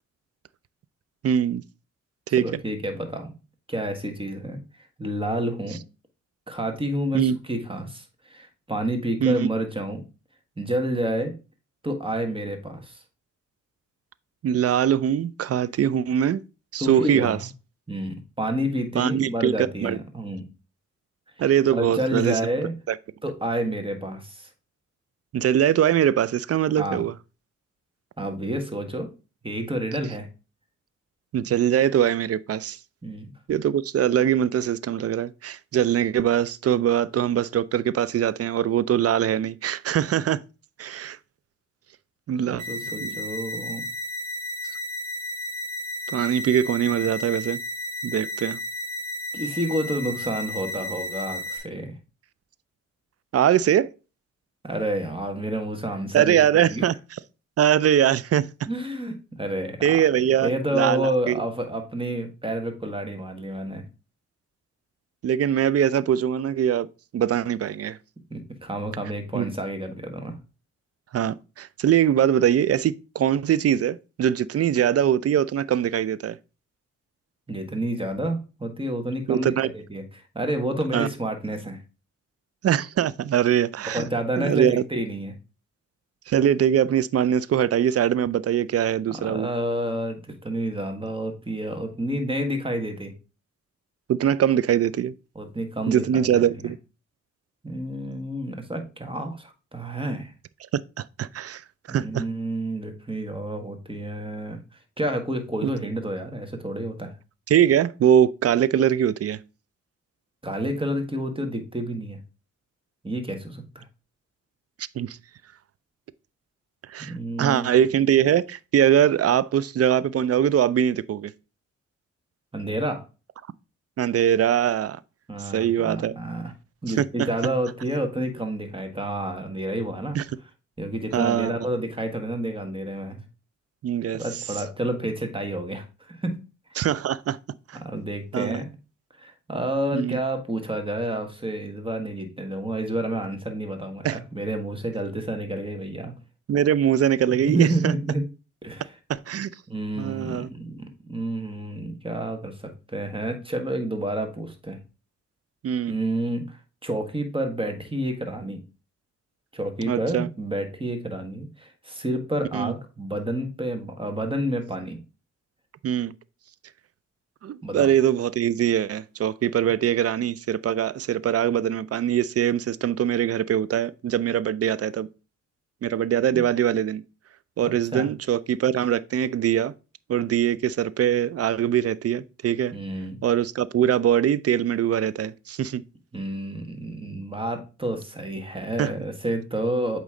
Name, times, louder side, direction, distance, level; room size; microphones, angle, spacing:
voice 1, 1.2-1.6 2.3-2.6 7.1-7.4 9.2-9.5 14.4-16.4 16.7-17.4 19.0-20.0 21.4-22.4 22.9-23.0 25.3-27.1 31.3-32.8 33.5-40.4 40.8-41.2 42.3-42.6 43.0-43.1 46.1-47.6 48.0-48.6 53.3-53.9 56.1-56.9 57.6-58.5 59.8-61.4 65.2-66.9 67.1-68.0 69.3-69.5 71.1-76.4 79.3-79.7 80.9-81.1 82.6-84.0 84.4-84.8 86.3-89.5 94.1-95.1 95.9-96.8 101.0-101.6 101.9-102.2 105.6-105.7 107.5-109.4 115.0-115.2 116.9-121.3 124.0-125.0 125.4-126.1 127.0-127.3 130.1-130.2 131.1-131.7 133.8-134.4 136.8-137.4 137.7-137.8 138.3-138.6 139.9-140.2 144.0-144.2 146.5-147.9 149.1-149.5 150.0-150.5 155.6-155.9 159.9-160.3 162.5-162.7 165.8-166.1 167.4-175.1 175.8-177.0 177.6-179.7 180.1-182.8 183.2-185.8 188.8-188.9, right 10 dB, 50° right, 0.4 m, -22 dB
voice 2, 2.4-3.4 3.7-4.6 5.0-5.8 6.5-10.0 10.6-11.3 11.8-13.0 16.8-17.4 17.9-20.4 21.7-22.7 23.2-24.5 26.8-27.0 28.2-29.1 29.4-30.3 33.0-33.3 42.5-43.8 49.3-52.0 54.6-56.8 58.7-59.8 60.4-63.8 68.3-70.4 77.5-81.8 83.9-85.3 89.1-93.1 95.3-96.7 97.6-100.3 101.9-104.6 105.0-107.1 110.4-112.2 113.0-113.8 117.0-118.1 122.5-123.0 125.3-126.5 126.8-130.2 130.8-133.2 134.1-136.4 136.7-136.9 137.8-138.7 139.2-146.1 147.4-148.2 148.6-148.9 149.7-154.8 155.9-158.6 159.5-165.0 167.6-167.9 176.3-176.4 177.6-178.1 182.7-183.2 186.1-190.0, right 1 dB, 15° right, 1.5 m, -29 dB
sound 1, 42.6-51.6, left 1 dB, 80° right, 2.0 m, -33 dB
8.2 x 3.1 x 3.7 m
cardioid pair, 50°, 31 cm